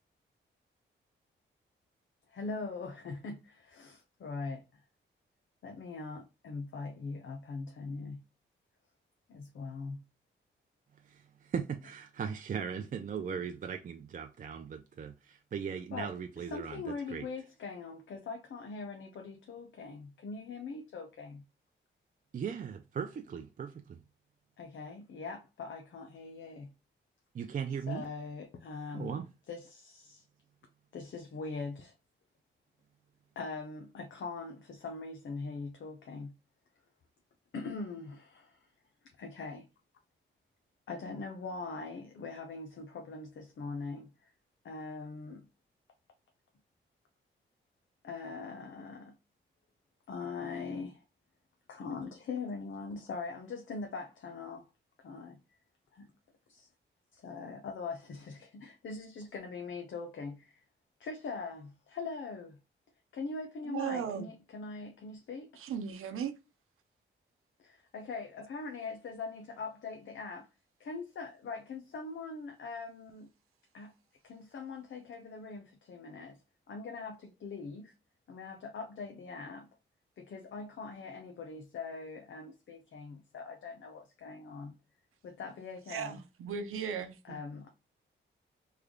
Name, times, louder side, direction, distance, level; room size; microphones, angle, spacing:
voice 1, 2.3-4.8 5.6-8.2 9.3-10.0 15.9-21.4 24.6-26.7 27.9-29.2 29.5-30.2 30.9-31.9 33.4-36.4 37.5-38.7 39.2-39.7 40.9-44.3 44.6-45.5 48.0-49.2 50.1-51.0 51.7-54.7 55.0-55.4 55.9-56.1 56.5-56.7 57.1-60.6 61.0-62.6 63.1-65.5 67.6-70.5 70.8-73.2 73.7-73.9 74.2-77.9 78.3-79.7 80.2-84.7 85.2-86.2 87.3-87.7, left 4 dB, 65° left, 0.6 m, -42 dB
voice 2, 11.1-17.3 22.3-24.0 27.3-28.1 28.9-29.2, right 7 dB, 40° right, 0.4 m, -38 dB
voice 3, 63.6-64.3 65.6-66.3 85.9-87.4, right 7 dB, 90° right, 0.6 m, -36 dB
3.2 x 2.3 x 3.5 m
cardioid pair, 85°, 21 cm